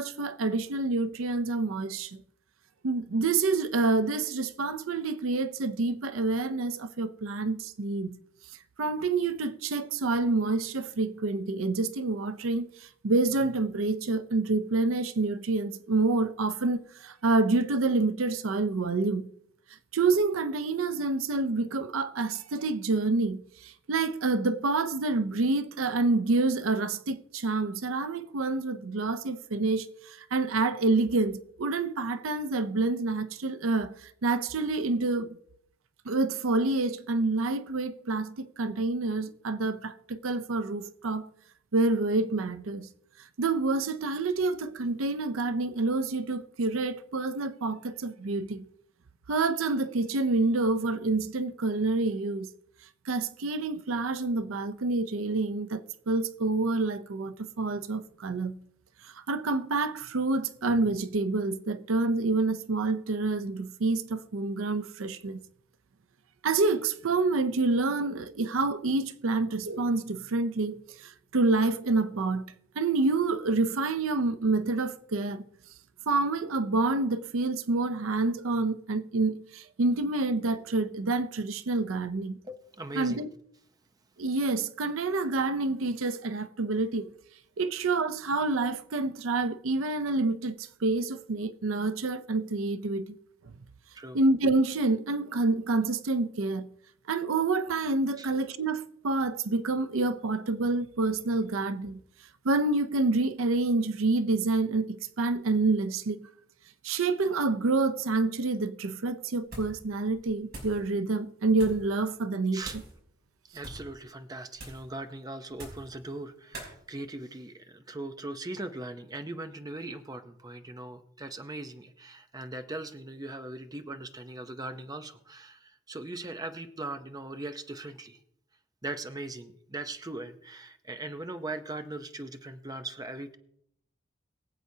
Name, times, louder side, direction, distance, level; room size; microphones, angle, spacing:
voice 1, 0.0-2.2 2.8-8.2 8.8-19.2 19.9-35.4 36.1-41.3 41.7-42.9 43.4-48.6 49.3-52.5 53.1-58.6 59.0-65.4 66.4-72.4 72.8-75.4 76.1-82.4 82.9-83.3 84.2-87.1 87.6-93.1 93.4-93.5 94.1-96.7 97.1-102.0 102.4-106.3 106.8-112.6, right 3 dB, 90° right, 0.6 m, -28 dB
voice 2, 82.4-83.2 93.9-94.2 98.2-98.3 112.5-112.8 113.5-128.2 128.8-133.4, right 2 dB, 20° right, 0.7 m, -40 dB
sound 1, 109.4-109.8 110.1-110.8 111.5-111.9 112.6-112.9 113.5-113.9 114.5-114.9 115.5-115.9 116.5-116.7, right 1 dB, 50° right, 5.5 m, -44 dB
23.0 x 7.9 x 2.8 m
head